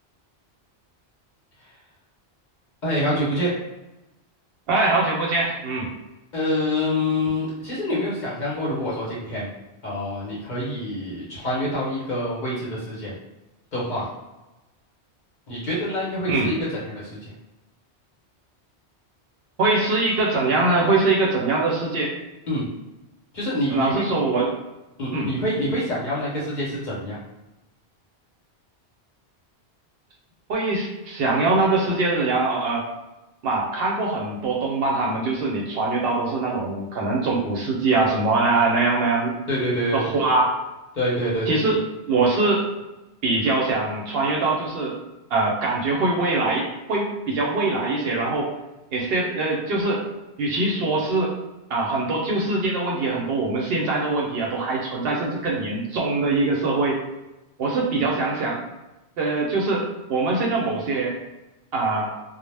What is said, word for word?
哎，好久不见。哎，好久不见。嗯嗯，其实你有没有想象过，如果说今天，呃，你可以穿越到一个未知的世界的话，你觉得那个会是一个嗯，怎样的世界？会是一个怎样呢？会是一个怎样的世界？嗯，就是你你会，老实说我，嗯，你嗯，会你会想要那个世界是怎样？会想要那个世界的人呃，嘛，看过很多动漫，他们就是你穿越到的是那种可能中古世纪啊什么啊那样那样对对的对话。对对对对其实我是比较想穿越到就是呃，感觉会未来会比较未来一些，然后也是呃，就是与其说是啊、很多旧世界的问题，很多我们现在的问题啊都还存在，甚至更严重的一个社会，我是比较想想，呃，就是我们现在某些啊。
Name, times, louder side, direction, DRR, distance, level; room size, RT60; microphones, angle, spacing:
voice 1, 2.8-3.5 6.3-9.5 9.8-13.1 13.7-14.1 15.5-16.6 16.8-17.3 22.5-22.7 23.3-24.1 25.0-27.2 39.5-40.2 40.9-41.6, left 1 dB, 45° left, -7 dB, 1.0 m, -26 dB
voice 2, 4.7-5.9 16.3-16.5 19.6-22.1 23.7-24.5 25.1-25.3 30.5-32.9 33.4-39.3 39.9-40.6 41.5-42.7 43.2-45.0 45.3-48.5 48.9-50.1 50.4-51.4 51.7-57.0 57.6-58.6 59.2-61.2 61.7-62.1, right 3 dB, 65° right, -2 dB, 0.7 m, -23 dB
2.1 x 2.0 x 3.2 m, 1.0 s
omnidirectional pair, 1.1 m